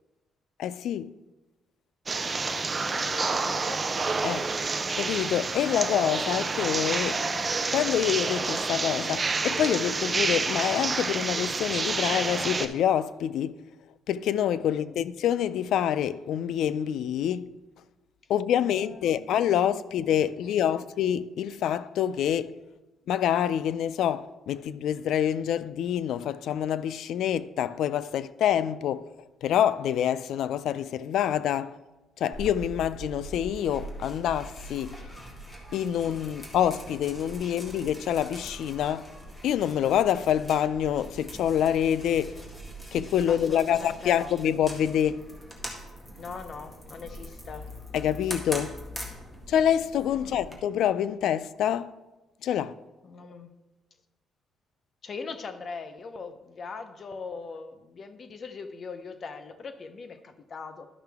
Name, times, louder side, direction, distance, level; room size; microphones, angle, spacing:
voice 1, 0.6-1.1 4.2-7.2 7.7-13.6 14.1-17.5 18.3-22.6 23.1-29.1 29.4-31.8 32.2-35.1 35.7-39.1 39.4-42.4 42.9-45.3 47.9-48.8 49.5-51.9 52.4-52.7, left 10 dB, 80° left, 0.3 m, -26 dB
sound 1, 2.1-12.7, right 4 dB, 30° right, 0.6 m, -29 dB
voice 2, 2.2-3.8 14.6-15.0 18.6-19.6 20.4-20.8 37.4-37.6 43.3-44.3 46.2-47.7 50.1-50.4 53.0-53.5 55.0-60.9, left 4 dB, 50° left, 0.8 m, -41 dB
sound 2, 32.3-50.6, equal, 20° left, 1.8 m, -42 dB
12.0 x 5.6 x 3.5 m
cardioid pair, 90°, 0 cm